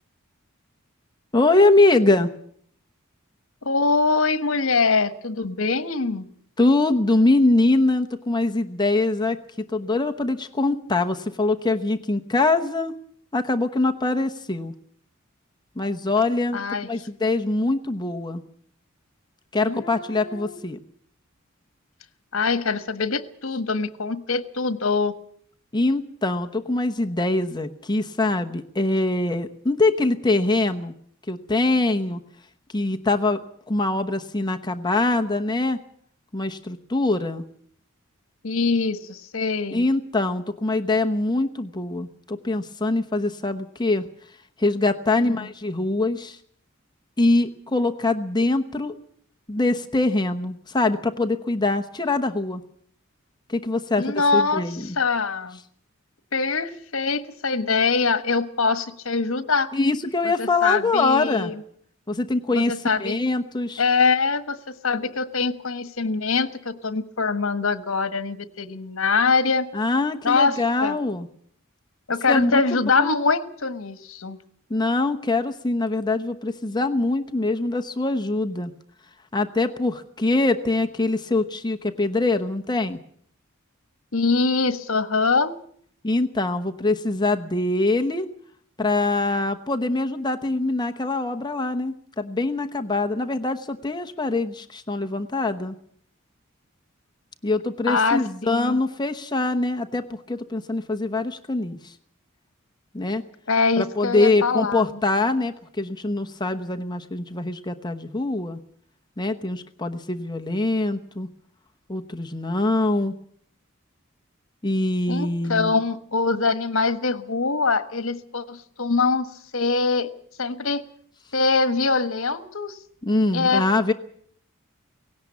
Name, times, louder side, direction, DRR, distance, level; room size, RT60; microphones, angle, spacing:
voice 1, 1.3-2.3 6.6-13.0 13.3-14.7 15.8-18.4 19.5-20.8 25.7-30.9 31.3-32.2 32.7-33.4 33.7-35.8 36.3-37.4 39.7-44.1 44.6-46.4 47.2-49.0 49.5-52.6 53.5-54.9 59.7-61.5 62.1-63.8 69.7-71.3 72.3-73.2 74.7-78.7 79.3-83.0 86.0-88.3 88.8-95.8 97.4-101.9 102.9-103.2 103.8-108.6 109.2-111.3 111.9-113.1 114.6-115.7 123.0-123.9, left 2 dB, 20° left, 6 dB, 0.9 m, -23 dB
voice 2, 3.6-6.3 16.5-16.9 19.6-20.6 22.3-25.2 38.4-39.9 45.2-45.5 54.0-54.7 54.9-55.6 56.3-59.7 60.2-61.5 62.5-63.2 63.8-69.7 70.2-71.0 72.1-74.4 84.1-85.5 97.9-98.8 103.5-104.9 115.1-119.3 119.5-120.1 120.4-120.8 121.3-122.8 123.3-123.7, left 4 dB, 70° left, 12 dB, 1.3 m, -23 dB
18.0 x 17.0 x 8.4 m, 0.62 s
head